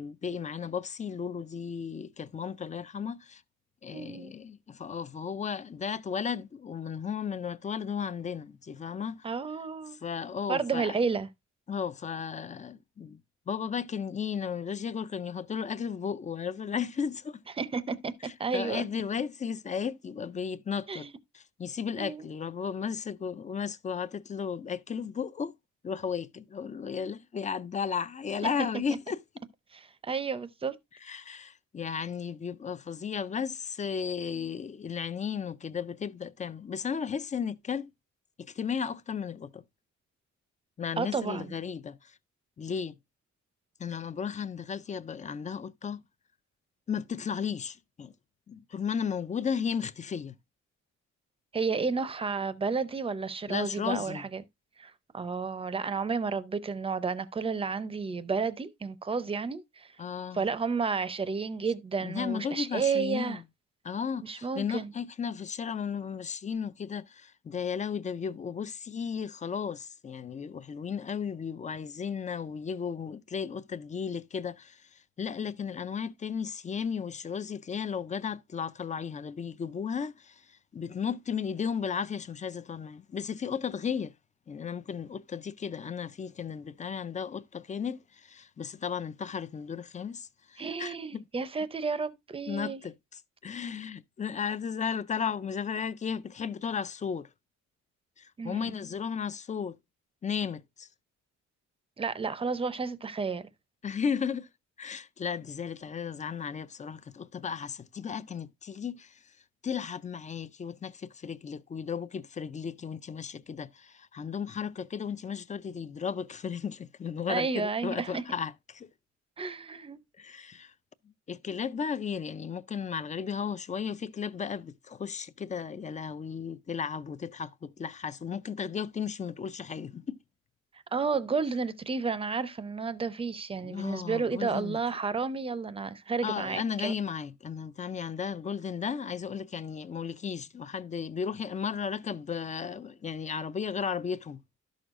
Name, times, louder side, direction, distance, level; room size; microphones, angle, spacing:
voice 1, 0.0-3.4 3.8-9.3 9.9-11.0 11.7-17.4 18.2-21.1 21.3-25.5 25.8-29.2 31.0-37.9 38.4-39.6 40.8-42.2 42.6-43.0 43.8-46.0 46.9-48.1 48.5-50.4 53.5-54.2 60.0-60.5 62.0-63.4 63.8-84.1 84.5-91.3 92.5-97.3 98.2-99.8 100.2-100.9 103.8-104.5 104.8-109.3 109.6-118.9 120.2-120.7 121.3-130.2 133.6-134.8 136.2-144.4, left 7 dB, 25° left, 0.4 m, -35 dB
voice 2, 3.9-4.3 9.2-10.0 10.5-11.3 17.6-18.1 18.4-18.8 20.9-21.1 22.0-22.2 28.4-28.5 29.7-30.8 41.0-41.5 51.5-54.4 54.8-59.9 60.3-63.4 64.2-64.9 90.6-92.8 98.4-98.7 102.0-103.5 117.3-118.2 119.4-120.0 130.9-136.9, right 5 dB, 20° right, 0.6 m, -31 dB
12.5 x 6.3 x 2.5 m
wide cardioid pair, 160°, 29 cm